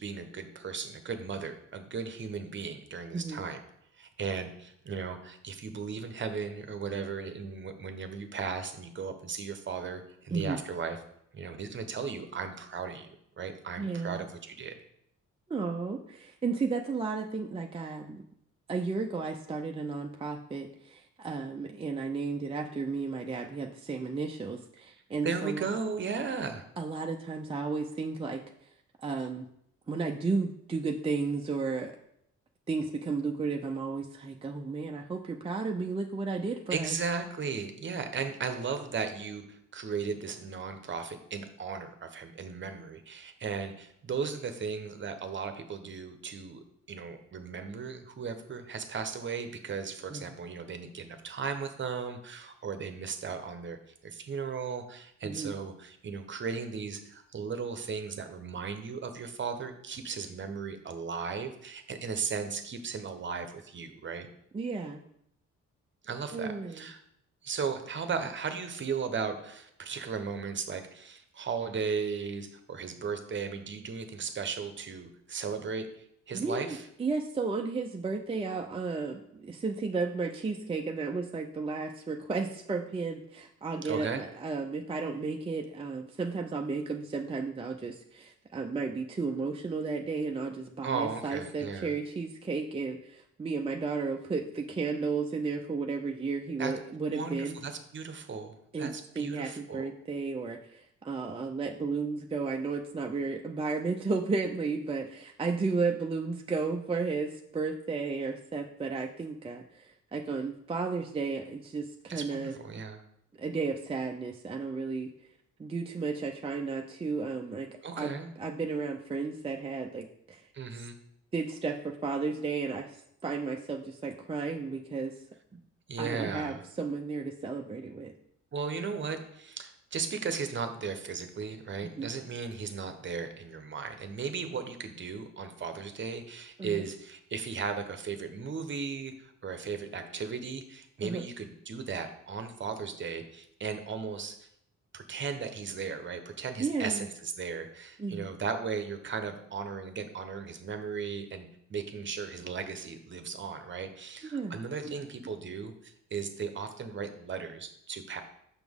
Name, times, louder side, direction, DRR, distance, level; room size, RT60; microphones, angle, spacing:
voice 1, 0.0-3.6 4.0-11.0 11.3-13.1 13.4-14.8 25.2-26.6 36.7-53.8 54.0-64.3 66.0-67.0 67.4-76.8 83.9-84.2 90.8-91.9 96.6-96.7 97.1-99.9 112.1-113.0 117.8-118.3 120.5-121.0 125.9-126.6 128.5-144.5 144.9-158.2, right 5 dB, 40° right, 8 dB, 0.9 m, -36 dB
voice 2, 13.8-14.2 15.5-18.2 18.7-25.7 26.8-28.7 29.0-29.5 29.9-31.9 32.7-37.0 50.1-50.3 55.2-55.6 64.5-65.0 66.3-66.9 76.3-97.6 98.7-113.0 113.4-115.1 115.6-117.7 118.0-120.5 120.7-120.9 121.3-125.2 125.5-125.6 126.0-128.1 131.8-132.1 136.6-136.8 141.0-141.3 146.6-147.1 148.0-148.3 154.3-154.6 154.8-154.9, right 4 dB, 20° right, 2 dB, 0.5 m, -33 dB
6.0 x 5.8 x 3.6 m, 0.74 s
cardioid pair, 90°, 30 cm